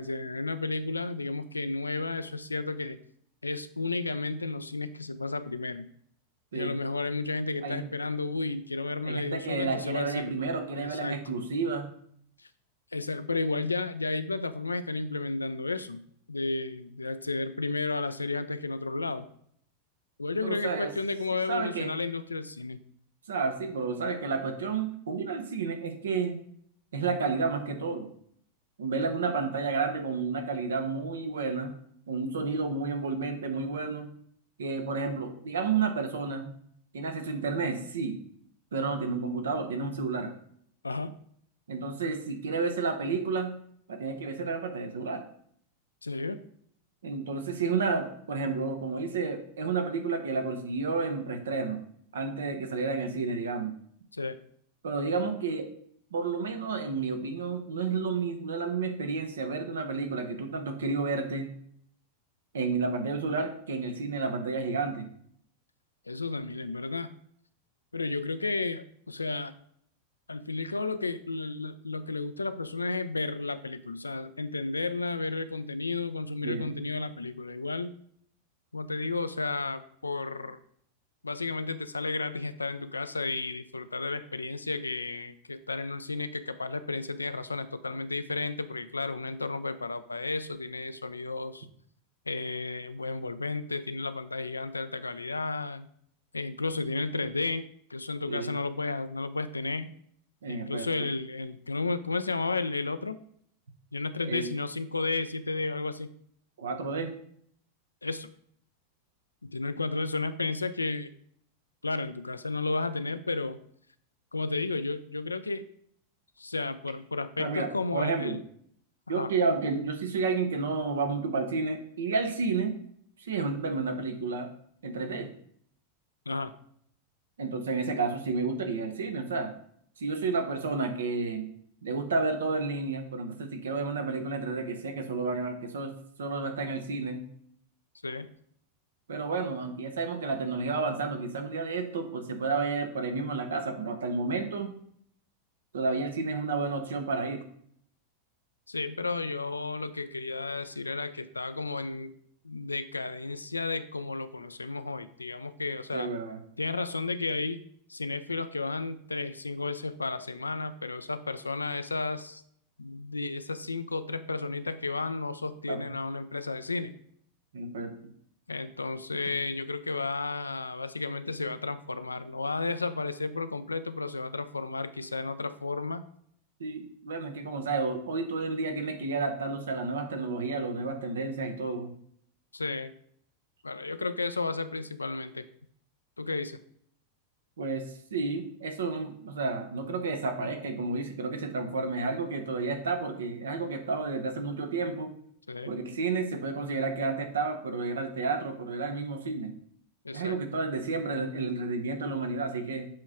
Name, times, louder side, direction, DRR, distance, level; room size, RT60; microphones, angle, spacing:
voice 1, 0.0-3.0 3.4-5.9 6.5-10.4 10.8-11.2 12.4-12.5 12.9-16.0 16.3-19.3 20.2-22.8 40.8-41.1 46.0-46.4 54.1-54.4 66.1-67.2 67.9-69.5 70.3-77.9 78.7-80.6 81.2-91.7 92.3-95.9 96.3-99.9 100.5-103.2 103.9-106.1 108.0-108.3 109.4-111.1 111.8-113.6 114.3-115.6 116.4-118.4 119.1-119.3 126.3-126.5 138.0-138.3 148.7-152.1 152.4-156.1 156.6-157.6 157.9-162.4 162.8-167.0 168.5-176.0 182.5-182.9 183.6-185.4 186.2-186.6 195.5-195.7 200.0-200.4, left 3 dB, 80° left, 12 dB, 0.4 m, -33 dB
voice 2, 9.0-11.9 20.4-20.9 21.5-21.9 23.3-26.4 26.9-28.1 28.8-31.7 32.1-34.1 34.6-36.5 36.9-38.2 38.7-40.3 41.7-43.5 43.9-45.2 47.0-51.8 52.1-53.7 54.8-55.7 56.1-61.5 62.5-65.1 76.4-76.7 98.3-98.5 100.4-100.9 104.2-104.5 106.6-107.1 117.4-118.4 119.1-122.8 123.2-124.5 124.8-125.3 127.4-129.5 130.0-131.5 131.8-135.9 136.2-137.2 139.1-144.7 145.7-147.4 155.9-156.4 165.7-165.9 167.5-167.9 176.6-181.9 187.6-195.1 195.7-199.5 200.1-202.9, right 4 dB, 65° right, 7 dB, 0.8 m, -31 dB
7.5 x 3.0 x 4.8 m, 0.65 s
figure-of-eight pair, 90°, 0 cm